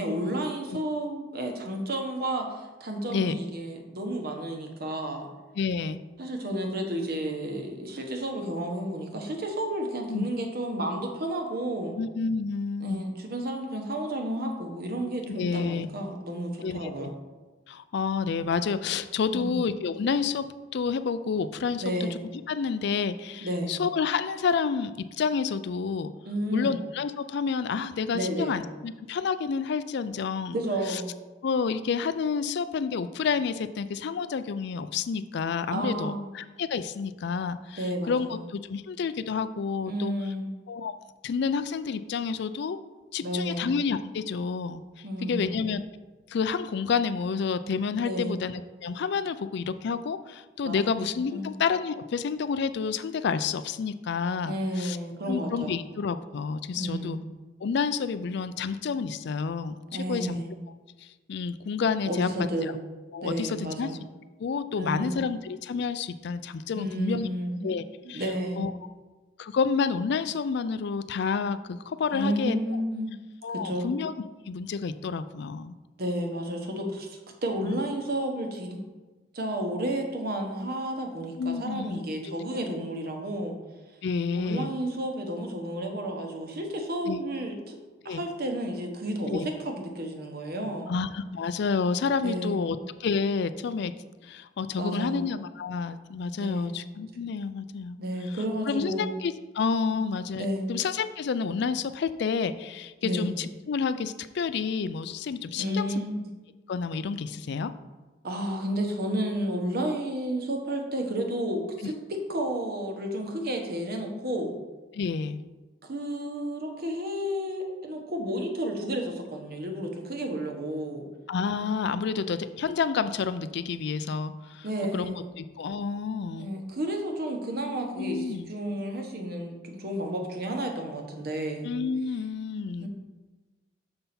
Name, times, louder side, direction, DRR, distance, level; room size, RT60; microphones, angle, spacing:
voice 1, 0.0-5.3 6.2-12.0 12.8-17.1 19.3-19.6 21.8-22.2 23.4-23.8 26.2-26.7 28.1-28.6 30.5-31.1 35.7-36.3 37.8-38.4 39.9-40.5 43.2-43.7 45.0-45.6 48.0-48.3 50.6-51.0 51.3-51.5 54.4-55.9 56.8-57.3 59.9-60.5 62.0-62.8 63.2-64.0 64.8-65.2 66.7-67.7 68.1-68.6 72.1-73.1 73.5-73.9 76.0-78.8 79.3-83.6 84.3-87.8 88.0-90.9 92.2-92.7 94.8-95.3 96.4-96.8 98.0-99.1 100.4-100.6 103.0-103.3 105.6-106.2 108.2-114.6 115.9-121.1 124.6-125.3 126.4-131.7 132.8-132.9, right 1 dB, 55° right, 3 dB, 1.1 m, -31 dB
voice 2, 5.5-6.0 10.1-10.3 12.0-13.0 15.3-15.9 16.6-17.1 17.7-22.1 22.5-26.1 26.5-30.6 30.9-31.0 31.4-40.1 40.7-40.9 41.2-42.8 43.1-44.8 45.2-45.8 46.3-55.0 55.3-57.2 57.6-60.4 61.0-62.3 63.1-63.9 64.4-67.3 67.6-67.8 68.1-68.2 68.6-68.7 69.4-72.6 73.4-74.1 74.5-75.8 77.6-77.8 81.4-82.6 84.0-84.7 87.1-87.2 88.0-88.2 89.3-89.5 90.9-93.9 94.2-98.0 98.7-105.9 106.7-107.7 114.9-115.4 121.3-124.7 124.9-126.5 128.0-128.5 131.6-132.9, left 5 dB, 65° left, 13 dB, 0.4 m, -29 dB
6.8 x 5.4 x 4.3 m, 1.3 s
head